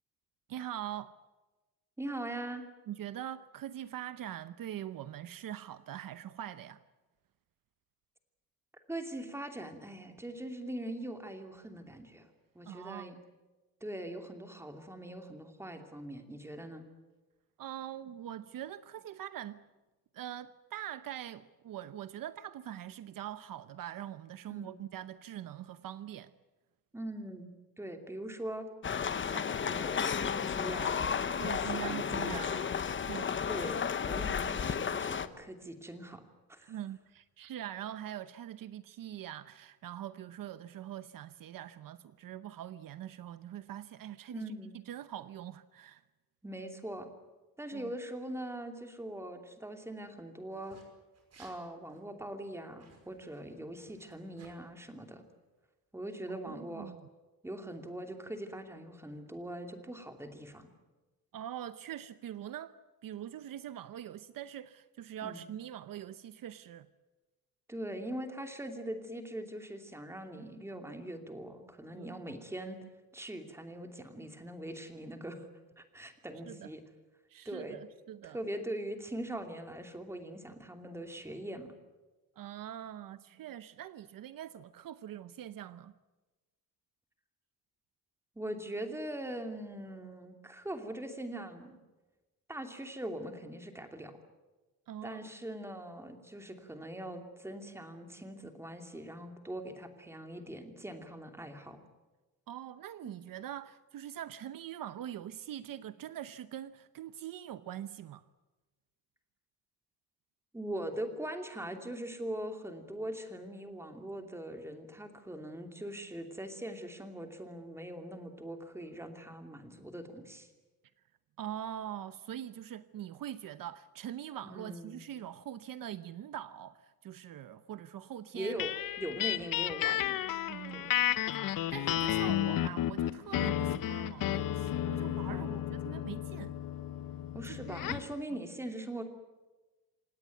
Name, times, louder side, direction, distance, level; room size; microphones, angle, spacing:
voice 1, 0.5-1.2 2.9-6.8 12.6-13.1 17.6-19.6 20.1-26.3 31.4-32.5 33.0-33.5 36.6-46.0 47.7-47.9 56.3-57.0 61.3-62.7 63.0-66.9 71.9-72.1 76.5-76.7 77.3-78.4 82.4-85.9 94.9-95.2 102.5-108.3 121.4-128.6 130.5-131.0 131.3-136.6 137.4-137.8 138.3-138.5, right 11 dB, 60° right, 0.8 m, -43 dB
voice 2, 2.0-2.6 8.9-12.3 12.5-13.1 13.8-16.8 24.5-24.8 26.9-28.7 29.2-31.1 31.6-32.9 33.5-36.2 36.5-36.8 44.3-44.7 46.4-47.1 47.6-50.8 51.4-55.2 55.9-56.9 57.4-60.7 65.2-65.4 67.7-72.8 73.1-75.5 75.8-76.8 77.4-77.8 78.2-81.7 88.4-91.8 92.5-94.1 95.0-101.8 103.0-103.2 110.5-120.5 124.5-125.0 128.3-128.7 129.0-130.2 130.7-130.9 135.3-135.7 137.3-139.0, right 1 dB, 5° right, 2.7 m, -42 dB
sound 1, 28.8-35.3, left 7 dB, 30° left, 1.0 m, -33 dB
sound 2, 50.5-50.8 51.1-51.6 51.9-52.0 52.7-54.5, right 4 dB, 45° right, 5.7 m, -60 dB
sound 3, 128.6-138.1, left 13 dB, 60° left, 0.8 m, -33 dB
27.5 x 18.0 x 9.4 m
cardioid pair, 155°, 37 cm